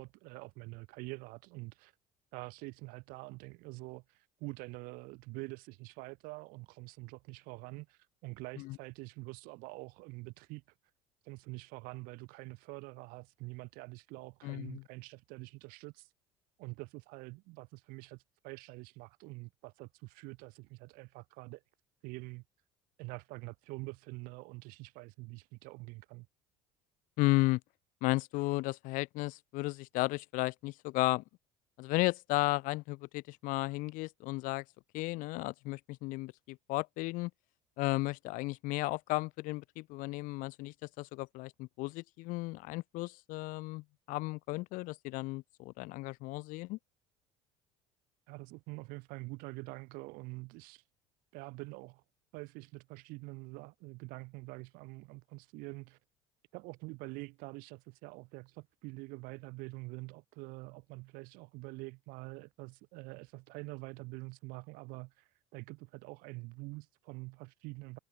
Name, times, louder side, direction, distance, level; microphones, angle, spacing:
voice 1, 0.0-1.9 2.3-10.6 11.2-16.1 16.6-21.6 22.0-22.4 23.0-26.3 48.3-50.8 51.3-52.0 52.3-56.0 56.5-68.0, right 25 dB, 70° right, 3.0 m, -46 dB
voice 2, 14.4-14.8 27.2-27.6 28.0-31.2 31.8-34.6 34.9-37.3 37.8-46.8, left 22 dB, 60° left, 0.5 m, -34 dB
hypercardioid pair, 75°, 15 cm